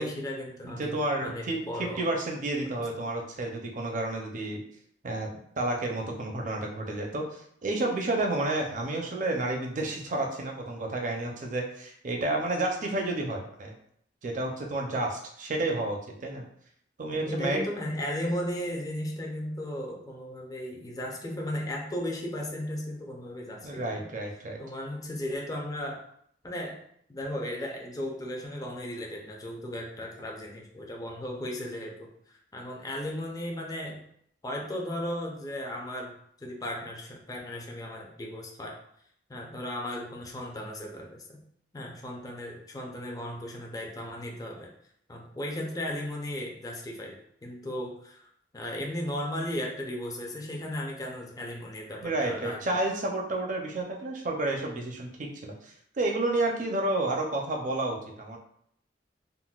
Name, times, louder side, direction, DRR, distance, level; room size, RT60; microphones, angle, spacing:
voice 1, 0.0-0.9 1.2-2.1 2.8-2.9 17.1-24.1 24.6-26.0 26.4-26.8 27.1-34.0 34.4-38.8 39.3-41.4 41.7-44.7 45.1-48.2 48.5-52.8, left 1 dB, 20° left, -1 dB, 0.5 m, -36 dB
voice 2, 0.6-4.6 5.0-5.3 5.6-13.7 14.2-16.5 17.0-17.6 23.6-24.6 52.0-58.4, right 2 dB, 45° right, 1 dB, 0.5 m, -30 dB
3.8 x 2.1 x 2.3 m, 0.69 s
head